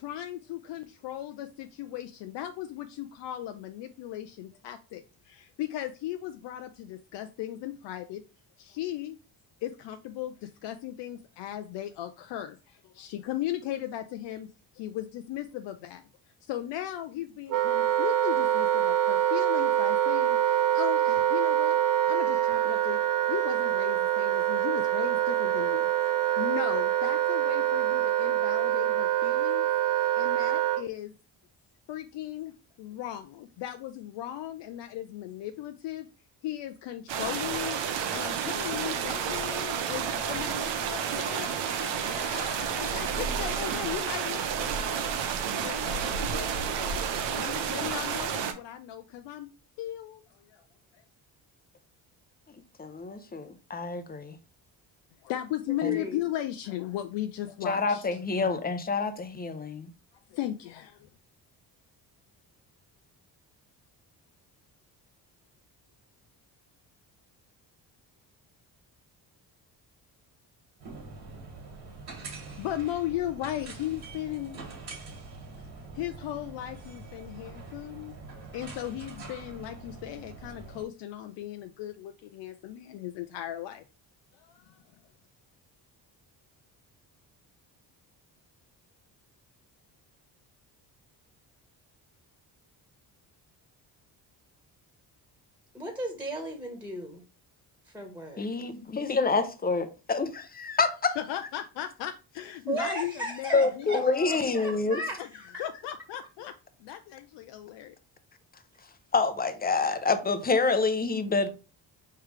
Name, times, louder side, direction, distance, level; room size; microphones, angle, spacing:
voice 1, 0.0-8.2 8.6-9.2 9.6-14.5 14.7-16.0 16.4-21.8 22.1-23.0 23.3-25.9 26.4-29.7 30.2-31.1 31.9-36.1 36.4-37.8 38.1-45.0 45.6-47.0 47.3-49.5 49.8-50.2 50.5-50.6 55.2-58.0 60.3-61.1 72.6-74.6 75.9-78.1 78.5-83.8 84.4-84.8 101.2-104.4 105.2-106.5 106.8-107.9, left 13 dB, 85° left, 0.5 m, -37 dB
Wind instrument woodwind instrument, 17.5-30.9, right 12 dB, 50° right, 0.5 m, -25 dB
sound 1, 37.1-48.5, right 7 dB, 90° right, 0.8 m, -30 dB
voice 2, 52.8-54.4 55.8-55.9 57.7-59.9 98.4-101.2 103.5-105.0 109.1-111.5, left 4 dB, 20° left, 0.7 m, -27 dB
voice 3, 55.8-56.2 95.7-97.2 97.9-98.4 102.7-104.0 104.5-105.6, right 1 dB, 5° right, 1.3 m, -35 dB
sound 2, 70.8-80.8, right 3 dB, 70° right, 1.9 m, -44 dB
4.8 x 3.3 x 3.3 m
cardioid pair, 90°, 42 cm